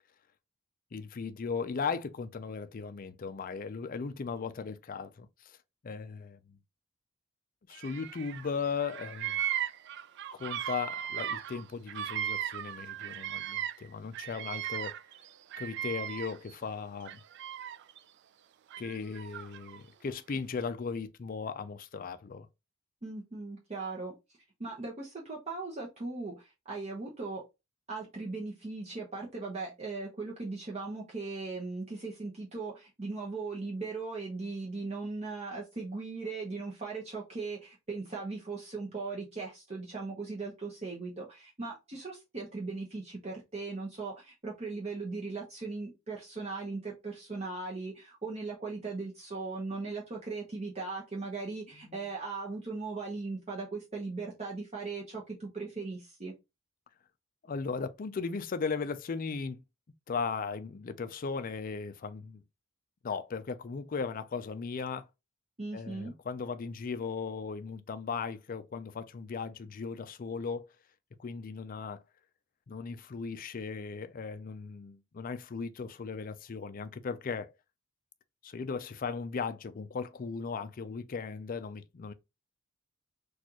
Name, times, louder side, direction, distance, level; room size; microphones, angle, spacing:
voice 1, 0.9-5.6 5.8-6.6 7.7-9.4 10.3-14.9 15.6-17.2 18.8-22.5 51.8-52.1 57.5-59.6 60.1-62.4 63.0-65.0 65.7-70.7 71.2-72.0 72.7-77.5 78.4-82.1, left 5 dB, 40° left, 0.4 m, -37 dB
Bird vocalization bird call bird song, 7.8-8.5 8.8-13.9 14.1-16.5 17.0-18.0 18.7-19.8, right 11 dB, 55° right, 0.3 m, -37 dB
voice 2, 23.0-24.1 24.6-27.4 27.9-56.3 65.6-66.1, right 3 dB, 30° right, 0.8 m, -38 dB
4.2 x 2.4 x 2.9 m
head